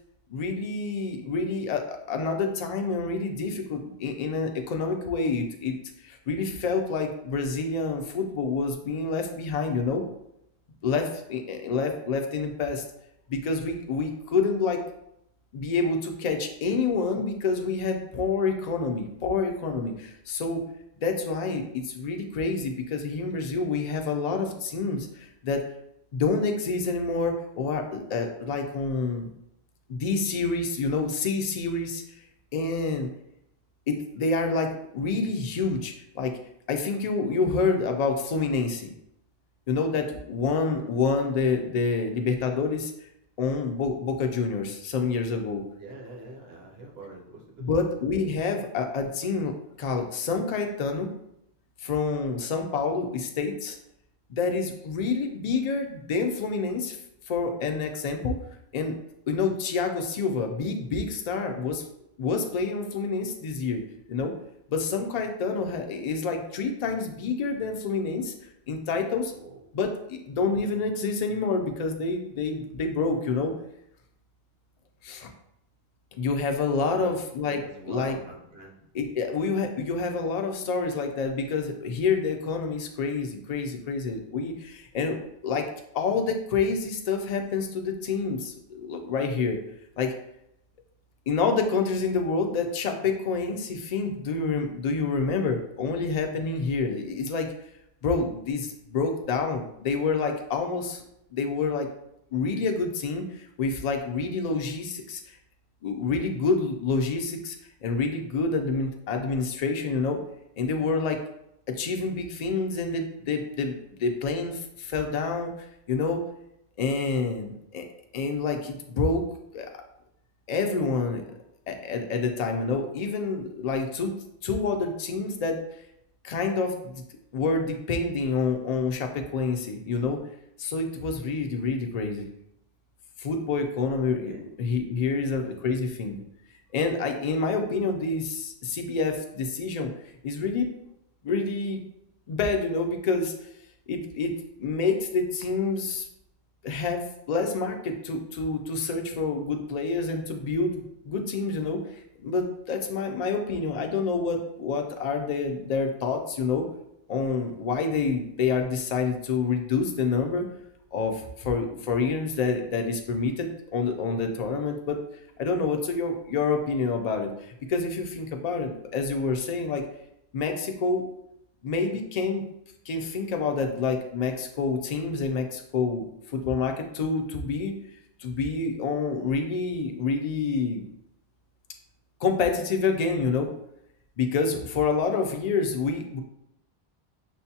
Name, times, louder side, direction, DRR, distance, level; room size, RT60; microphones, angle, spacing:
voice 1, 0.3-5.8 6.0-10.0 10.8-12.8 13.3-14.8 15.5-20.6 21.0-25.6 26.1-29.3 29.9-32.0 32.5-33.1 33.9-36.3 36.7-38.9 39.7-43.1 43.4-45.6 47.6-51.1 51.8-53.8 54.4-57.0 57.3-58.4 58.7-59.0 59.3-61.8 62.2-63.8 64.1-64.3 64.7-68.3 68.7-69.3 69.7-73.5 75.0-75.3 76.2-78.2 78.9-85.7 85.9-89.6 90.0-90.1 91.3-97.5 98.0-101.0 101.3-101.9 102.3-105.4 105.8-107.6 107.8-110.2 110.6-111.2 111.7-116.2 116.8-117.9 118.1-119.2 119.5-119.7 120.5-121.3 121.7-124.1 124.4-125.6 126.2-127.0 127.3-130.2 130.6-132.3 133.2-136.2 136.7-139.9 140.2-140.7 141.2-141.8 142.3-143.3 143.9-144.3 144.6-146.1 146.6-151.8 152.2-156.6 157.1-160.5 160.9-165.0 165.4-169.8 170.3-171.1 171.6-172.4 172.9-177.7 178.2-180.8 182.2-183.5 184.2-186.2, left 4 dB, 50° left, 4 dB, 0.5 m, -28 dB
voice 2, 45.8-47.6 69.3-69.8 76.8-77.1 77.6-78.7 134.2-134.4 135.1-135.6, right 2 dB, 70° right, -1 dB, 1.1 m, -44 dB
6.1 x 2.2 x 2.8 m, 0.80 s
omnidirectional pair, 1.1 m